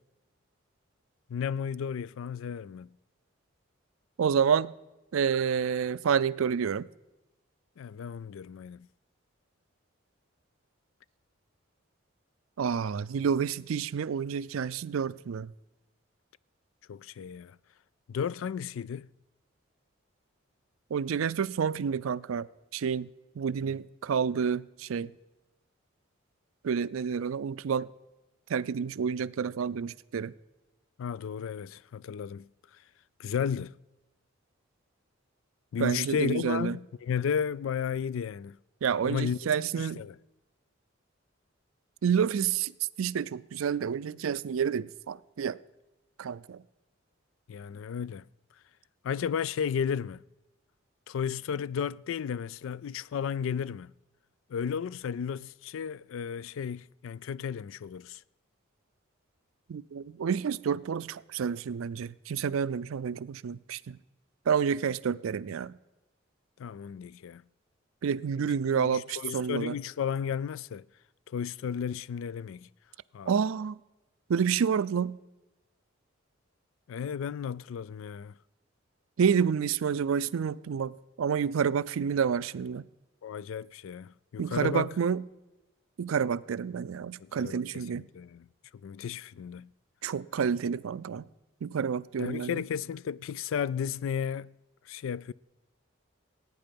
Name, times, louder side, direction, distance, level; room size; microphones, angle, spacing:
voice 1, 1.3-2.9 7.8-8.9 16.9-17.6 18.1-19.1 23.6-23.7 31.0-32.5 33.2-33.7 35.7-38.6 39.0-39.4 39.8-40.2 47.5-48.3 49.0-50.2 51.1-53.9 54.5-58.2 66.6-67.4 68.7-70.9 71.3-72.7 73.1-73.3 76.9-78.3 83.2-84.9 87.2-88.5 88.8-89.7 92.2-94.5 94.9-95.3, left 7 dB, 80° left, 0.3 m, -33 dB
voice 2, 4.2-4.7 5.1-6.9 12.6-15.5 20.9-23.1 23.4-25.1 26.6-27.9 28.5-30.3 35.8-36.8 38.8-40.0 42.0-42.7 43.0-45.6 46.2-46.6 59.7-64.0 64.5-65.8 68.0-69.8 73.3-73.8 74.3-75.2 79.2-82.9 84.4-85.2 86.0-88.1 90.0-91.3 91.6-92.6, right 7 dB, 85° right, 0.4 m, -29 dB
17.0 x 9.1 x 5.2 m
head